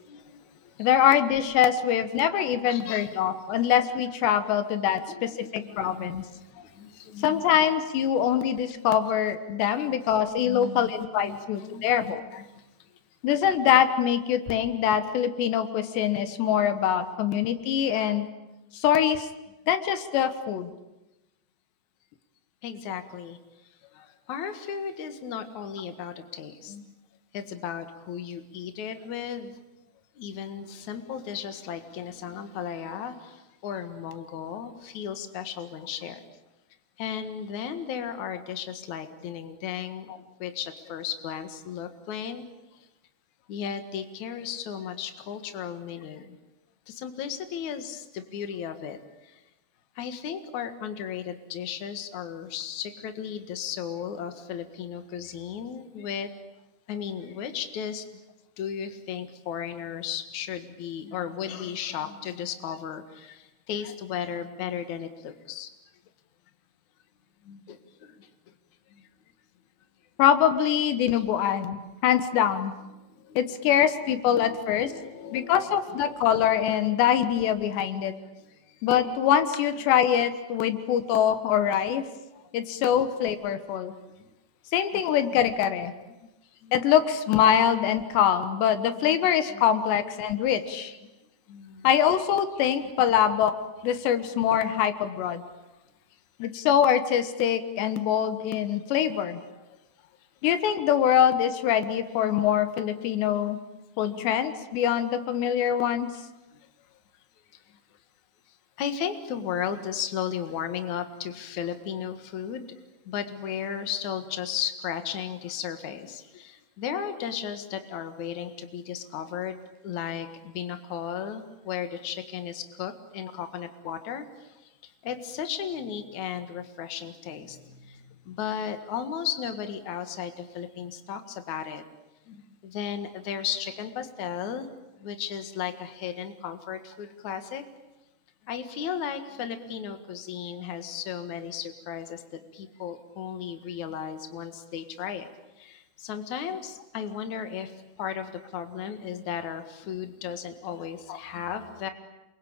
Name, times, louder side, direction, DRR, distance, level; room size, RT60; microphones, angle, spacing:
voice 1, 0.0-0.9 2.6-3.2 5.0-7.6 9.9-10.0 10.4-10.9 11.2-12.0 12.3-12.9 22.6-23.4 23.9-26.9 27.3-29.6 30.2-36.3 37.0-42.4 43.5-46.4 46.9-49.4 50.0-56.3 56.9-58.0 58.6-65.7 67.4-68.3 68.9-69.1 71.0-71.2 72.4-72.5 73.0-73.4 74.1-76.5 78.4-78.9 82.3-82.4 84.2-84.3 84.9-85.4 86.2-86.8 89.5-89.6 91.5-91.9 98.9-99.0 99.6-99.7 104.0-104.3 106.5-106.6 107.7-107.8 108.8-112.7 113.1-131.8 132.3-134.7 135.0-137.6 138.5-145.3 145.6-151.9, left 8 dB, 55° left, 8 dB, 2.7 m, -35 dB
voice 2, 0.8-6.2 7.2-12.2 13.2-18.3 18.7-19.3 19.7-20.7 70.2-72.7 73.4-74.9 75.3-78.1 78.8-82.1 82.5-83.9 84.7-85.9 86.7-90.9 91.8-93.6 93.8-95.4 96.4-99.4 100.4-103.6 104.0-106.1 151.1-151.2, left 9 dB, 85° left, 11 dB, 3.5 m, -24 dB
28.0 x 23.5 x 8.8 m, 1.0 s
omnidirectional pair, 4.8 m